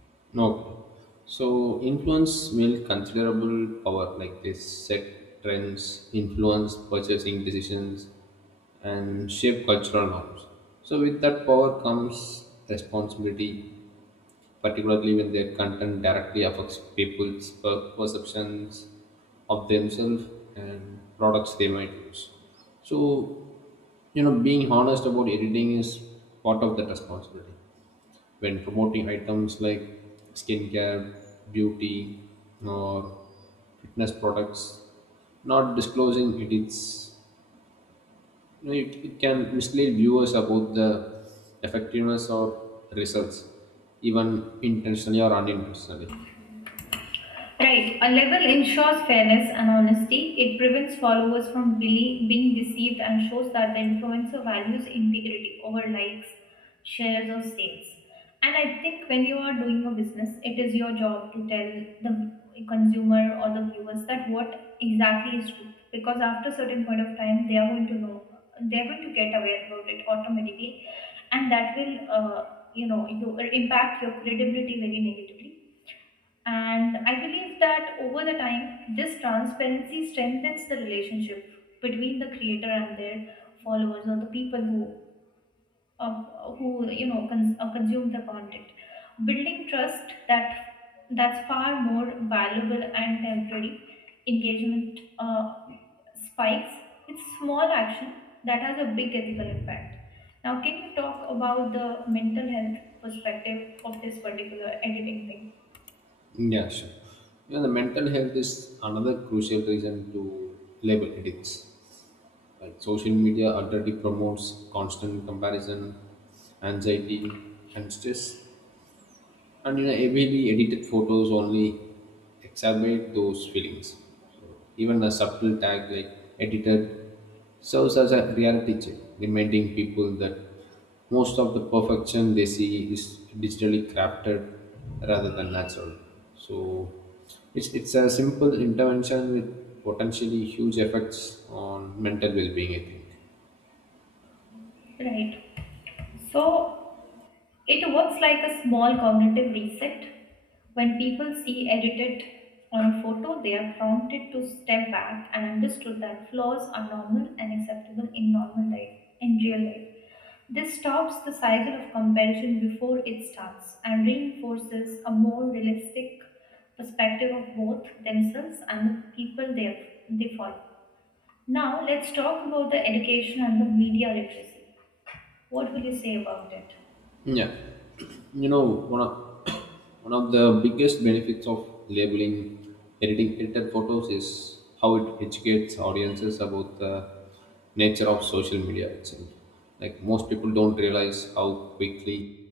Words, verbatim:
Okay. So influence wield considerable power, like they set trends, influence purchasing decisions, and shape cultural norms. So with that power comes responsibility, particularly when their content directly affects people's per- perceptions of themselves and products they might use. So, you know, being honest about editing is part of that responsibility. When promoting items like skincare, beauty, or fitness products, not disclosing edits, you know, it, it can mislead viewers about the effectiveness or results, even intentionally or unintentionally. Right. A level ensures fairness and honesty. It prevents followers from belie- being deceived and shows that the influencer values integrity over likes, shares, or sales. And I think when you are doing a business, it is your job to tell the consumer or the viewers that what exactly is true. Because after a certain point of time, they are going to know, they are going to get aware about it automatically, and that will, uh, you know, you impact your credibility very negatively. And I believe that over the time, this transparency strengthens the relationship between the creator and their followers or the people who uh, who you know cons- uh, consume the content. Building trust that that's far more valuable and temporary. Engagement uh, spikes. It's small action that has a big ethical impact. Now, can you talk about the mental health perspective of this particular editing thing? Yeah, sure. You know, the mental health is another crucial reason to label edits. Like social media already promotes constant comparison, anxiety, and stress. And you know, heavily edited photos only exacerbate those feelings. So even a subtle tag like edited serves as a reality check, reminding people that most of the perfection they see is digitally crafted rather than natural. So it's, it's a simple intervention with potentially huge effects on mental well-being, I think. Right. So it works like a small cognitive reset. When people see edited on a photo, they are prompted to step back and understood that flaws are normal and acceptable in normal life, in real life. This stops the cycle of comparison before it starts and reinforces a more realistic perspective of both themselves and the people they, they follow. Now, let's talk about the education and the media literacy. What will you say about it? Yeah, you know, one of one of the biggest benefits of labeling editing edited photos is how it educates audiences about the nature of social media itself. Like most people don't realize how quickly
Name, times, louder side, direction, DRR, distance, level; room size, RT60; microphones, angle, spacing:
voice 1, 1.3-5.1 5.4-8.0 8.8-10.2 10.8-12.4 12.7-13.8 14.6-18.8 19.5-20.2 20.6-22.3 22.8-23.3 24.1-26.0 26.4-27.4 28.4-29.8 30.5-31.1 31.5-32.2 32.6-33.1 34.0-34.8 35.4-37.1 38.6-41.0 41.6-42.6 42.9-43.4 44.0-46.1 106.3-107.2 107.5-110.5 110.8-111.6 112.6-115.9 116.6-117.4 117.7-118.4 119.6-121.8 122.6-124.0 124.4-126.1 126.4-127.0 127.6-130.4 131.1-134.4 135.0-135.9 136.4-136.9 137.3-139.5 139.8-143.0 177.2-177.5 178.0-179.1 179.5-179.7 180.0-181.6 181.9-182.5 183.0-187.0 187.8-189.3 189.8-192.2, equal, 30° right, 4 dB, 0.6 m, -25 dB
voice 2, 46.1-56.3 56.8-57.8 58.1-68.2 68.5-75.6 75.9-76.0 76.5-81.4 81.8-85.0 86.0-90.7 91.1-95.8 96.4-96.8 97.1-98.2 98.4-100.0 100.4-105.5 117.7-117.8 134.8-135.8 144.5-144.7 145.0-146.8 147.7-150.1 150.8-152.3 152.7-158.9 159.2-159.8 160.1-163.6 163.8-166.1 166.8-170.6 171.5-174.5 175.1-175.2 175.5-176.6, left 2 dB, 20° left, 5 dB, 0.7 m, -26 dB
20.5 x 10.0 x 2.4 m, 1.4 s
head